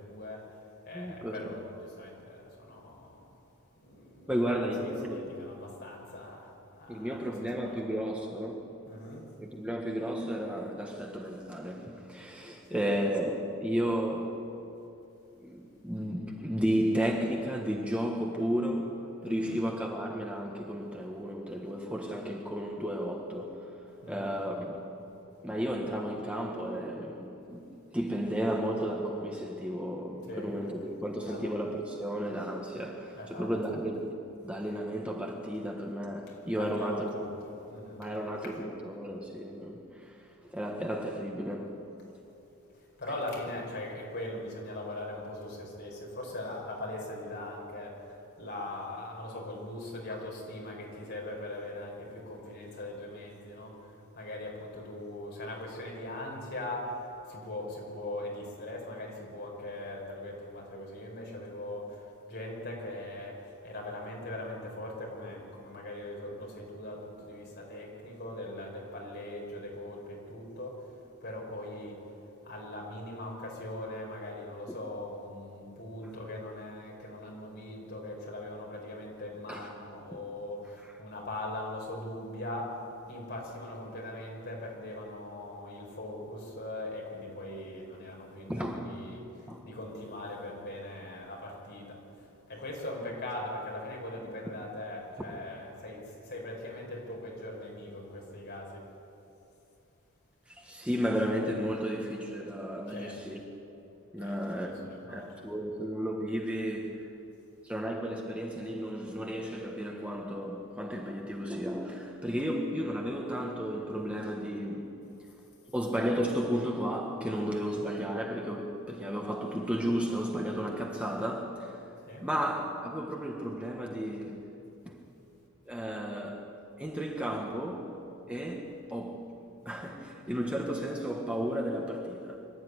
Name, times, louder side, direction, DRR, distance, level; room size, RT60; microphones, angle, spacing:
voice 1, 0.0-3.4 3.8-7.3 7.6-7.8 8.9-9.3 12.7-12.9 19.2-19.6 24.0-24.3 30.3-30.7 31.3-31.5 33.1-33.5 36.3-38.6 42.7-72.1 72.4-98.9 102.9-103.2 104.2-105.5 117.5-117.8 122.1-122.3, left 1 dB, 50° left, -1 dB, 5.2 m, -41 dB
voice 2, 0.9-1.6 4.3-5.3 6.9-8.7 9.4-14.4 15.4-24.8 25.4-34.1 34.4-37.2 38.0-41.8 79.5-79.7 80.1-80.2 88.5-88.9 89.5-89.6 100.5-103.4 104.1-107.1 107.6-114.9 115.7-121.8 122.2-124.4 124.9-125.0 125.6-126.5 126.8-127.9 128.3-129.2 129.6-132.4, equal, 5° right, 0 dB, 1.5 m, -33 dB
24.5 x 13.0 x 9.9 m, 2.9 s
head